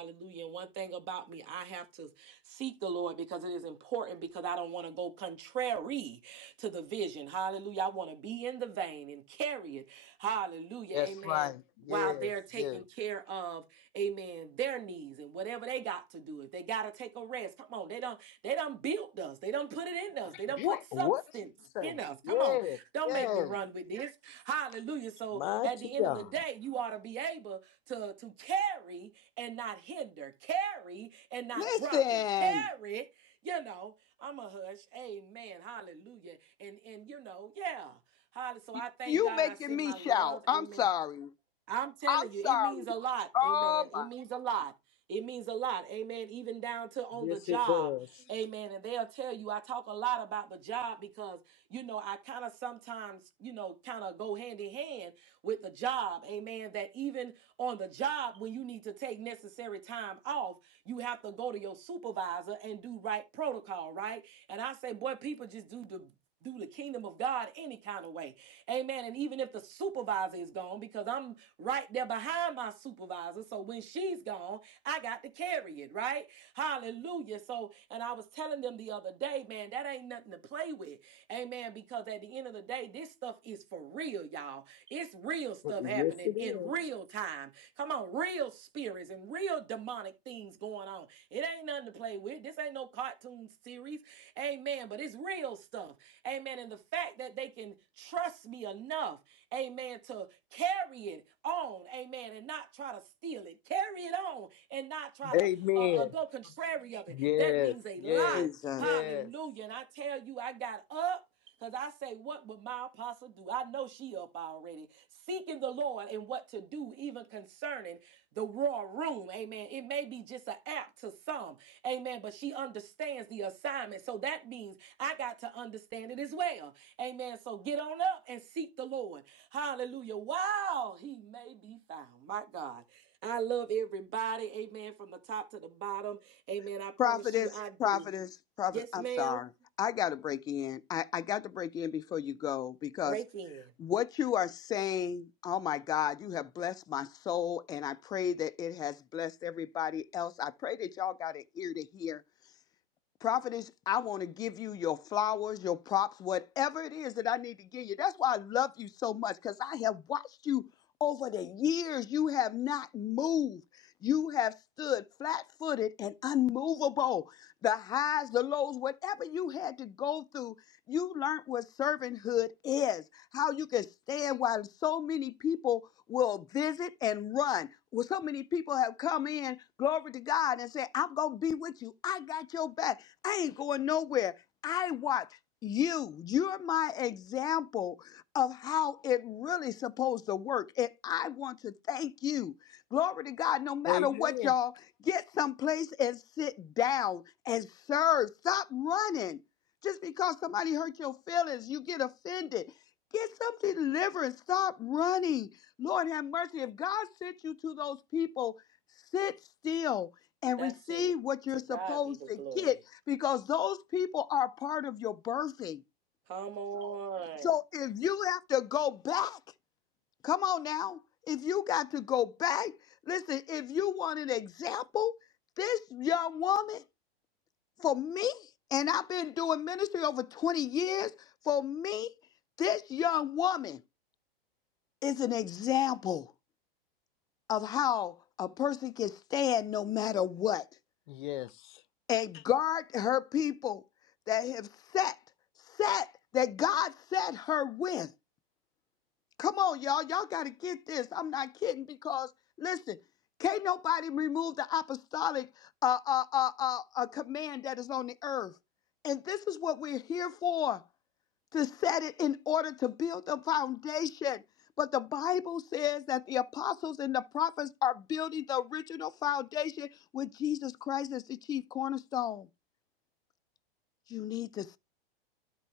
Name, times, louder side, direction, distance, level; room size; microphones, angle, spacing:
voice 1, 0.0-11.5 11.9-21.1 21.3-21.5 21.8-33.9 34.2-38.0 38.3-40.9 41.7-44.7 45.1-47.9 48.3-60.6 60.8-66.1 66.4-105.5 105.8-108.5 108.8-111.2 111.6-138.1 138.7-139.4 143.0-143.7 210.6-211.1 211.7-212.7 216.3-217.5, right 8 dB, 35° right, 1.8 m, -37 dB
voice 2, 10.9-12.3 12.6-12.8 20.6-21.2 21.7-22.0 22.2-22.8 23.1-23.5 25.3-25.7 26.0-26.3 47.2-48.1 85.6-86.7 105.2-106.1 107.1-107.7 108.0-108.5 108.8-109.3 193.9-194.5 241.1-241.7, left 16 dB, 50° left, 0.7 m, -31 dB
voice 3, 31.5-32.6 39.1-41.3 42.1-42.9 43.3-44.1 108.3-108.9 137.0-137.5 137.8-138.3 138.6-139.5 139.8-143.2 143.8-152.2 153.2-160.6 161.0-163.6 164.0-170.5 170.9-175.8 176.1-184.4 184.6-185.3 185.6-194.7 195.0-199.4 199.8-202.7 203.1-205.5 205.8-208.5 209.1-209.4 209.6-210.1 210.4-212.8 213.1-215.8 217.4-219.4 220.2-221.0 221.3-222.8 223.1-225.2 225.6-226.8 227.8-231.1 231.5-232.1 232.6-233.8 235.0-236.3 237.5-240.7 242.1-243.8 244.3-245.2 245.7-248.1 249.4-252.3 252.6-253.0 253.4-258.5 259.0-260.8 261.5-264.4 264.8-272.5 274.1-274.8, left 10 dB, 15° left, 0.4 m, -32 dB
12.5 x 4.7 x 3.2 m
hypercardioid pair, 120°, 30 cm